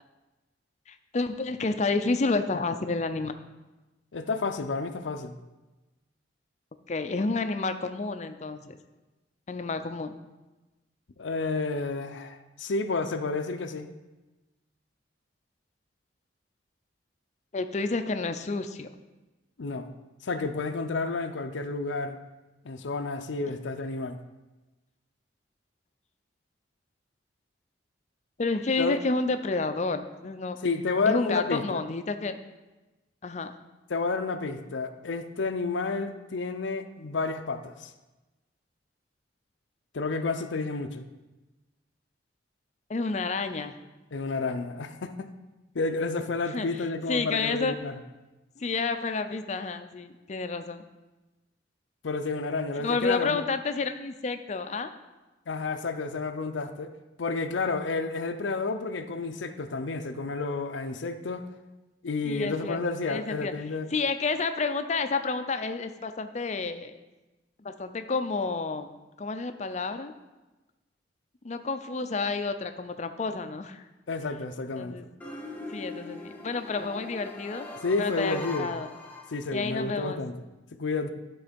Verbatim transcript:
¿Tú crees que está difícil o está fácil el animal? Está fácil, para mí está fácil. Ok, es un animal común entonces. Animal común. Eh, sí, pues, se podría decir que sí. Eh, tú dices que no es sucio. No. O sea, que puede encontrarlo en cualquier lugar, en zona así, está este animal. Pero es que dices que es un Yo- depredador. No, sí, te voy a es dar un una gato. No, pista. dijiste que. Ajá. Te voy a dar una pista. Este animal tiene varias patas. Creo que con eso te dije mucho. Es una araña. Es una araña. Creo que esa fue la pista ya como Sí, con para que lo eso. adivinar. Sí, esa fue la pista. Ajá, sí, tienes razón. Pero sí es una araña. Se me Porque olvidó claro, preguntarte si era un insecto. ¿Ah? ajá, exacto, esa me preguntaste. Porque claro, él es depredador porque come insectos también, se come los a insectos. Y Sí, es entonces, por eso cierto. decía, Tiene eh, sentido. Sí, depende. es que esa pregunta, esa pregunta es, es bastante, bastante como, ¿cómo es esa palabra? No confusa, hay otra, como tramposa, ¿no? Exacto, exactamente. Entonces, sí, entonces sí. Bueno, pero fue muy divertido. Sí, Espero fue te haya divertido. gustado. Sí, Y se, ahí me nos gustó vemos. bastante. Sí, cuídate.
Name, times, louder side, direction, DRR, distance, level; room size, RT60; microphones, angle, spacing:
voice 1, 0.9-3.3 6.9-8.8 9.5-10.1 17.5-18.9 28.4-30.6 31.1-32.4 33.2-33.5 42.9-43.7 46.5-47.7 48.6-50.8 52.8-54.9 62.2-62.8 63.1-63.5 63.9-66.9 67.6-68.9 69.2-70.1 71.4-73.9 74.8-75.1 75.7-77.7 78.0-78.9 79.5-80.2, left 3 dB, 40° left, 8 dB, 0.5 m, -30 dB
voice 2, 4.1-5.4 11.2-13.9 19.6-19.9 20.2-22.2 22.6-24.2 28.8-29.0 30.6-31.8 33.9-37.9 39.9-41.0 44.1-45.3 45.7-47.9 52.0-53.4 55.5-56.9 57.2-61.5 62.0-63.9 74.1-75.0 77.8-78.7 79.3-80.4 80.7-81.1, left 3 dB, 85° left, 7 dB, 0.6 m, -30 dB
sound 1, 75.2-79.8, left 3 dB, 10° left, 0.7 m, -42 dB
11.5 x 3.9 x 5.2 m, 1.1 s
head